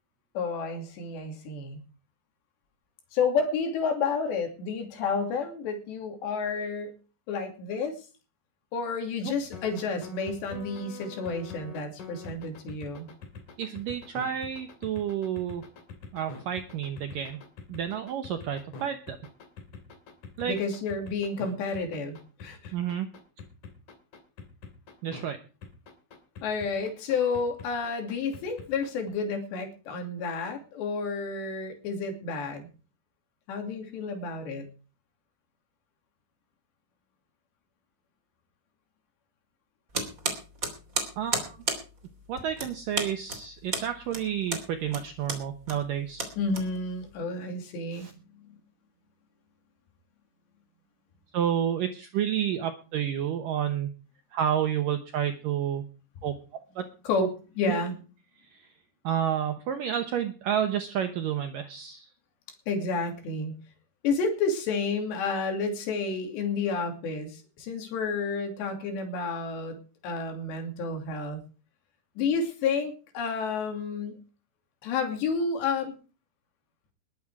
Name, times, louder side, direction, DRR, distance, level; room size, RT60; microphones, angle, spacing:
voice 1, 0.3-1.8 3.1-6.9 7.3-8.0 8.7-13.1 20.4-22.7 26.4-32.7 33.5-34.7 46.4-48.0 48.3-48.6 57.0-57.3 57.6-57.9 62.7-63.6 64.0-69.8 70.0-71.4 72.2-74.2 74.8-75.9, left 4 dB, 70° left, 4 dB, 4.9 m, -30 dB
sound 1, 9.5-25.3 25.6-29.1, left 5 dB, 50° left, 3.8 m, -44 dB
voice 2, 13.6-15.6 16.1-17.4 17.7-19.2 20.4-20.6 22.7-23.1 25.0-25.4 41.2-41.6 42.3-46.3 47.9-48.1 51.3-53.9 54.3-55.8 56.2-56.4 56.8-56.9 57.2-57.3 57.7-57.8 59.0-62.1, right 9 dB, 75° right, 7 dB, 2.0 m, -30 dB
sound 2, 39.9-47.1, right 2 dB, 20° right, 2.7 m, -33 dB
20.5 x 9.3 x 4.8 m, 0.36 s
omnidirectional pair, 5.2 m